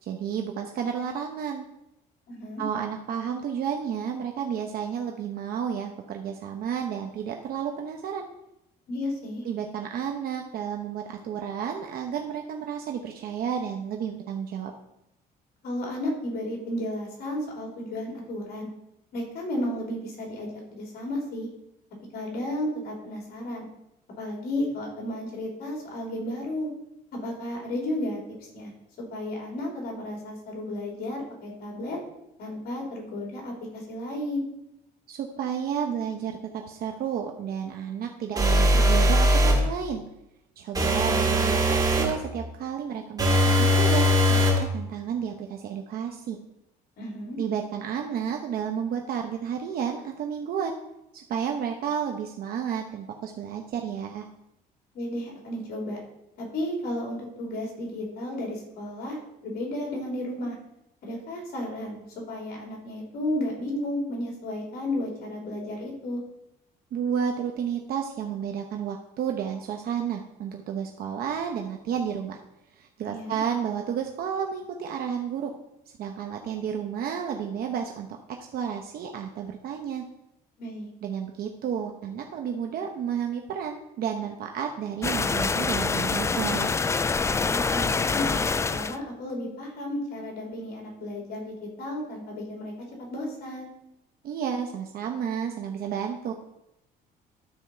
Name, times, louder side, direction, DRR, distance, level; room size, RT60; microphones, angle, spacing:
voice 1, 0.0-1.6 2.6-8.3 9.4-14.7 35.1-36.4 36.7-40.0 40.6-46.4 47.4-50.8 51.1-54.3 66.9-72.4 72.7-75.5 76.0-80.0 81.0-86.7 94.2-96.3, right 8 dB, 65° right, 2 dB, 0.9 m, -31 dB
voice 2, 2.3-2.6 8.9-9.4 15.6-18.7 19.1-21.5 22.1-23.7 24.2-26.7 27.1-28.7 29.1-32.0 32.4-34.4 47.0-47.4 54.9-56.0 56.4-60.6 61.0-66.2 73.1-73.4 80.6-80.9 87.4-92.7 93.1-93.7, left 1 dB, 65° left, -1 dB, 3.9 m, -33 dB
sound 1, 38.4-39.6 40.7-42.1 43.2-44.6, equal, 20° right, 3.1 m, -20 dB
sound 2, 85.0-89.0, left 4 dB, 15° left, 0.3 m, -26 dB
12.5 x 4.5 x 5.6 m, 0.85 s
cardioid pair, 110°, 17 cm